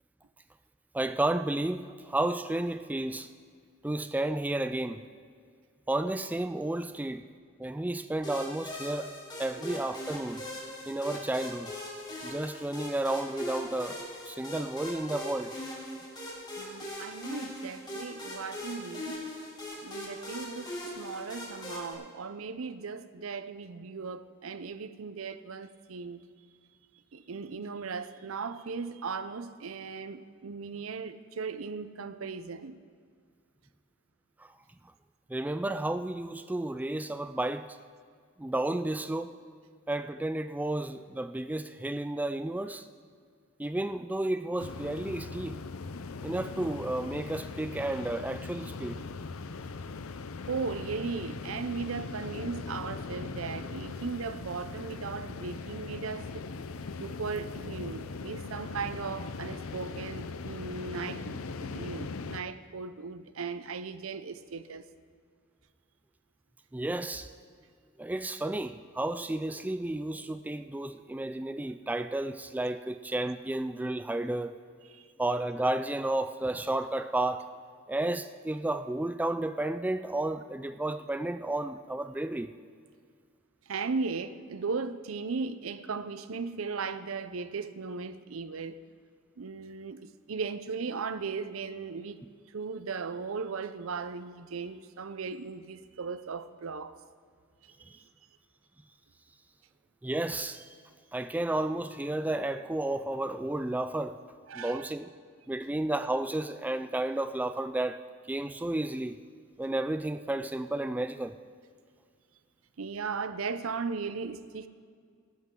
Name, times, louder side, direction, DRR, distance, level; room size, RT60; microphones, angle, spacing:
voice 1, 0.9-3.3 3.8-5.0 5.9-7.3 7.6-9.1 9.4-10.4 10.9-11.7 12.2-14.0 14.2-15.5 34.4-34.5 35.3-37.7 38.4-39.3 39.9-42.9 43.6-45.6 46.2-49.0 66.7-67.3 68.0-74.6 75.2-77.4 77.9-82.5 97.9-98.0 100.0-100.7 101.1-104.2 104.5-105.1 105.5-108.0 108.3-109.2 109.6-111.3, right 1 dB, 10° right, 10 dB, 0.3 m, -32 dB
sound 1, 8.2-21.9, left 1 dB, 20° left, 3.1 m, -40 dB
voice 2, 16.6-19.2 19.8-26.2 27.1-32.7 50.5-56.4 57.0-64.9 75.0-75.1 83.7-88.8 89.4-92.2 92.5-96.9 104.5-104.9 112.8-114.7, right 5 dB, 75° right, 12 dB, 0.6 m, -37 dB
sound 2, 44.6-62.4, left 4 dB, 85° left, 0.6 m, -40 dB
19.5 x 12.0 x 3.8 m, 2.1 s
head